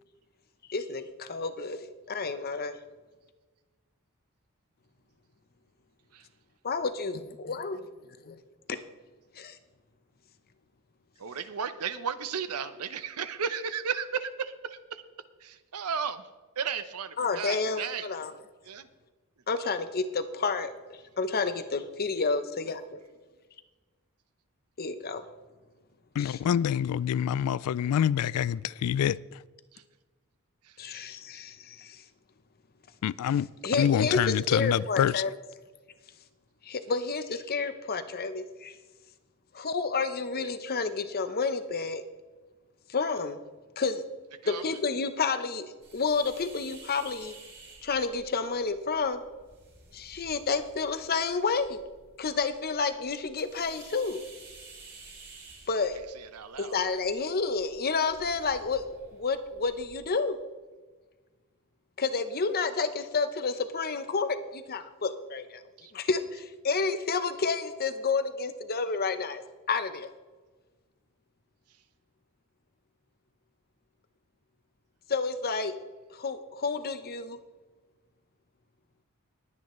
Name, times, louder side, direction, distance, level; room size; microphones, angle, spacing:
voice 1, 0.7-2.8 6.6-7.8 8.2-8.4 8.7-8.8 9.4-9.6 17.2-18.3 19.5-20.7 21.2-23.0 24.8-25.2 26.2-26.4 30.8-32.0 33.6-35.3 36.6-38.7 39.5-42.0 42.9-43.4 43.8-44.0 44.5-45.7 45.9-47.3 47.8-49.2 49.9-51.8 52.2-54.2 55.7-56.0 56.6-60.4 62.0-65.6 65.9-70.1 75.1-75.8 76.1-77.4, left 4 dB, 45° left, 0.8 m, -30 dB
voice 2, 11.2-15.0 15.4-16.2 16.6-18.1 18.6-18.9 29.7-29.8 30.6-30.8 44.4-44.8 55.9-57.0 65.8-65.9, right 6 dB, 80° right, 0.8 m, -35 dB
voice 3, 26.2-29.4 33.0-33.5 33.8-35.2, left 9 dB, 75° left, 0.3 m, -26 dB
Vape Sound, 45.8-60.0, right 3 dB, 55° right, 3.4 m, -53 dB
20.5 x 8.5 x 3.2 m
head